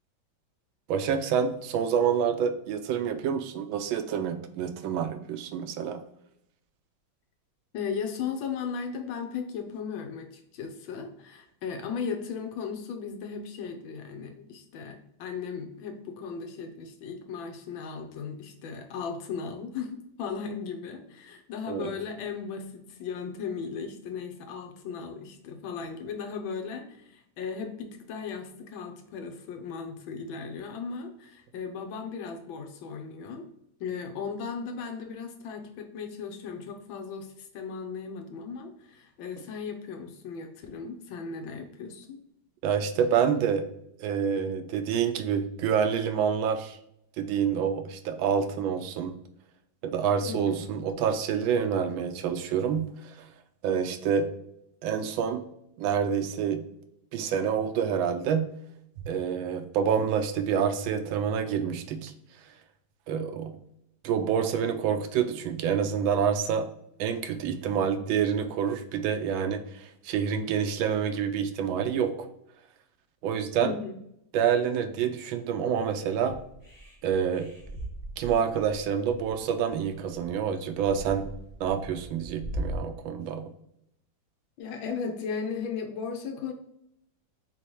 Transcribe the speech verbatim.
Başak, sen son zamanlarda yatırım yapıyor musun? Nasıl yatırım yap yatırımlar yapıyorsun mesela? E, Ya son zamanlarda ben pek yapamıyorum açıkçası. E, ama yatırım konusu bizde hep şeydir yani işte annem hep bu konuda şeydir işte ilk maaşını aldın işte altın al falan gibi. Daha böyle Evet. en basit yöntemiyle işte neyse altın al işte falan gibi daha böyle e, hep bir tık daha yastık altı parası mantığı ilerliyor ama e, babam biraz borsa oynuyor. Ee, Ondan da ben de biraz takip etmeye çalışıyorum. Çok fazla o sistemi anlayamadım ama e, sen yapıyor musun yatırım? Sen neler yapıyorsun? Ya işte ben de eee, dediğin gibi güvenli limanlar dediğin o işte altın olsun ya da Hı arsa hı. olsun o tarz şeylere yönelmeye çalışıyorum. Eee işte en son neredeyse bir sene oldu herhalde. Eee, babamla işte bir arsa yatırımına girmiştik. Eee, o o borsa beni korkutuyordu çünkü en azından arsa en kötü ihtimal değerini korur. Bir de yani şehrin genişlememe gibi bir ihtimali yok. O Hı yüzden hı. değerlenir diye düşündüm ama mesela e, kimi arkadaşlarım da borsadan iyi kazanıyor. Acaba sen ne yapıyorsun diyecektim ya o konuda. Ya evet yani hani borsa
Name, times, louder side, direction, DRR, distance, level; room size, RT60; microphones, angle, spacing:
voice 1, 0.9-6.0 21.7-21.9 42.6-43.6 44.0-46.8 47.2-49.1 49.8-53.2 53.6-54.3 54.8-55.4 55.8-56.6 57.1-58.5 59.0-62.1 63.1-63.6 64.0-66.7 67.0-72.3 73.2-73.7 74.3-76.4 77.0-77.5 78.2-81.2 81.6-83.4, right 7 dB, 85° right, 8 dB, 1.4 m, -27 dB
voice 2, 7.7-33.5 33.8-42.2 50.2-50.6 73.6-73.9 84.6-86.5, left 6 dB, 80° left, 5 dB, 1.5 m, -36 dB
sound 1, 76.4-82.8, right 1 dB, 15° left, 0.9 m, -39 dB
4.4 x 3.8 x 3.0 m, 0.76 s
omnidirectional pair, 2.1 m